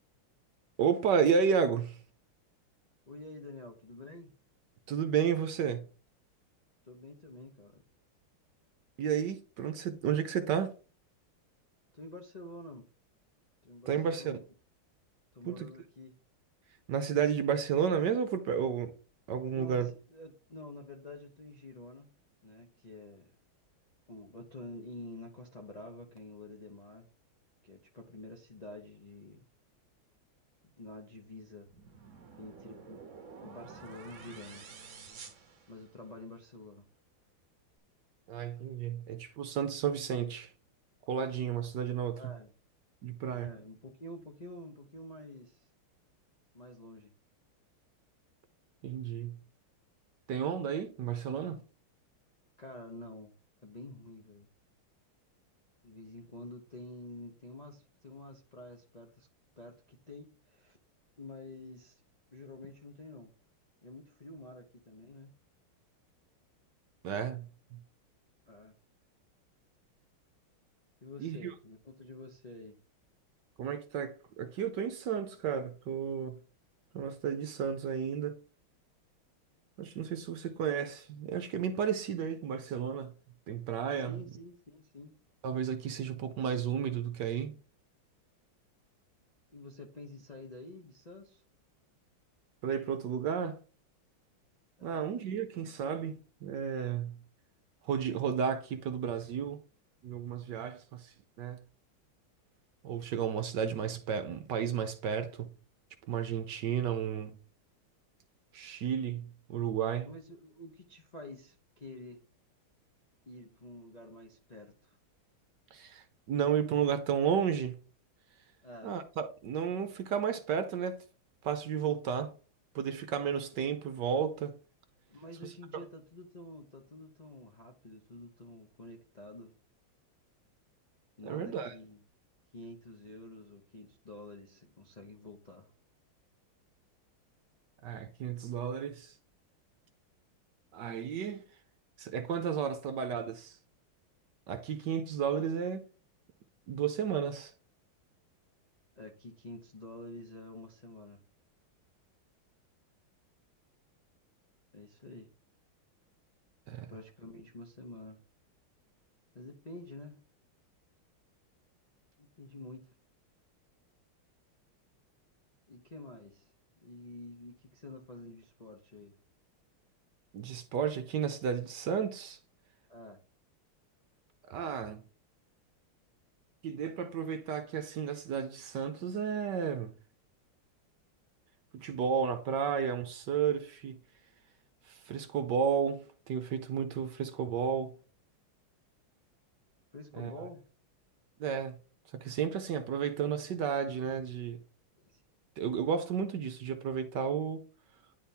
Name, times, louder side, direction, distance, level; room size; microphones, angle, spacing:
voice 1, 0.8-2.0 4.9-5.8 9.0-10.7 13.9-14.4 15.5-15.7 16.9-18.9 19.3-19.9 38.3-40.5 41.1-42.2 43.0-43.5 48.8-49.4 50.3-51.6 67.0-67.8 71.2-71.5 73.6-76.4 76.9-78.4 79.8-83.1 83.5-84.2 85.4-87.5 92.6-93.6 94.8-97.2 97.8-99.6 100.0-101.6 102.8-105.5 106.1-107.4 108.5-110.1 115.7-117.7 118.8-121.0 121.4-122.3 122.7-124.6 125.4-125.5 131.2-131.7 137.8-139.1 140.7-141.4 142.0-143.6 144.5-145.9 146.7-147.5 156.7-156.9 170.3-172.4 174.5-175.0 176.6-180.0 181.7-184.0 184.9-188.0 190.1-190.5 191.4-191.8 192.1-194.6 195.6-197.7, right 7 dB, 65° right, 1.2 m, -32 dB
voice 2, 3.1-4.3 6.9-7.8 11.9-12.8 13.6-14.4 15.3-16.1 19.5-22.1 22.4-23.4 24.1-27.1 27.6-29.4 30.6-31.7 32.4-33.1 33.4-34.7 35.7-36.9 42.2-42.5 43.3-45.7 46.5-47.1 52.6-53.3 53.6-54.5 55.8-59.3 59.6-60.8 61.2-62.0 62.3-63.3 63.8-65.3 68.5-68.8 71.0-72.8 84.1-85.2 89.5-91.4 94.8-95.1 103.5-103.7 110.1-112.2 113.3-115.0 118.6-118.9 125.1-129.6 131.2-132.0 132.5-135.7 149.0-151.2 154.7-155.3 156.9-158.2 159.3-160.2 162.2-162.9 165.7-166.5 166.7-169.2 172.9-173.2 189.9-190.6 195.1-195.2, left 2 dB, 45° left, 0.5 m, -48 dB
sound 1, 31.7-36.3, right 5 dB, 45° right, 1.1 m, -50 dB
10.0 x 3.4 x 4.3 m
omnidirectional pair, 2.3 m